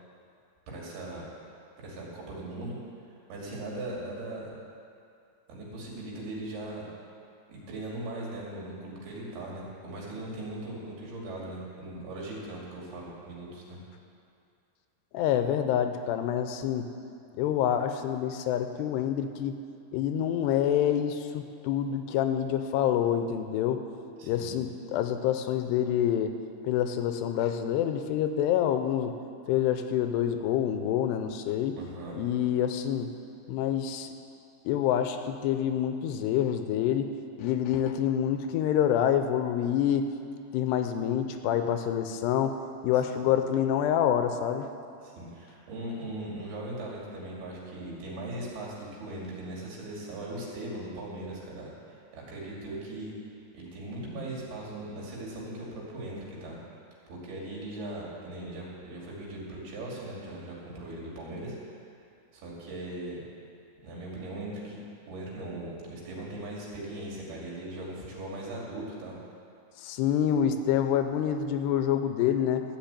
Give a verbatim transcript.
para essa, para essa Copa do Mundo, mas assim, nada, nada, nada impossibilita dele já ir treinando mais, né, no clube que ele tá, né, por mais que ele não tenha muito, muito jogado, né, na hora de campo, que eu falo, minutos, né. É verdade, cara, mas assim, eu acho, sendo bem sincero, que o Endrick, ele não é isso tudo que a mídia falou, entendeu? E assim, as atuações dele pela seleção brasileira, ele fez até alguns, fez acho que dois gols, um gol, né, não sei, e assim, mas eu acho que teve muitos erros dele, e ele ainda tem muito que melhorar, evoluir, ter mais mente para ir para a seleção, e eu acho que agora também não é a hora, sabe? Um, um, um jovem talento também, eu acho que tem mais espaço do que o Endrick nessa seleção, é o Estevão do Palmeiras, cara. Eu acredito eu que ele tem muito mais espaço na seleção do que o próprio Endrick, tá? Porque ali ele já, né, ele já, ele já foi vendido pro Chelsea, né? Já, já comprou ele do Palmeiras. Só que, na minha opinião, o Endrick, o Endrick não, o Estevão tem mais experiência, cara. Ele joga um futebol mais adulto, tá? Sim, o Estevão é bonito de ver o jogo dele, né?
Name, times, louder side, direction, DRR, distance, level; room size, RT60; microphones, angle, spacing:
voice 1, 0.7-1.2 1.8-2.7 3.3-4.5 5.5-6.9 7.5-13.8 24.2-24.6 31.8-32.2 42.9-43.3 45.0-53.1 53.5-56.6 57.1-61.6 62.3-63.2 63.8-64.8 65.1-69.2, right 1 dB, 70° right, -4 dB, 4.4 m, -39 dB
voice 2, 15.1-16.9 17.4-19.6 19.9-23.8 24.2-26.3 26.6-29.2 29.5-31.8 32.2-33.1 33.5-34.1 34.7-37.1 37.4-40.1 40.5-44.7 69.8-72.6, left 9 dB, 90° left, 8 dB, 2.8 m, -27 dB
14.0 x 5.8 x 8.8 m, 2.5 s
omnidirectional pair, 4.7 m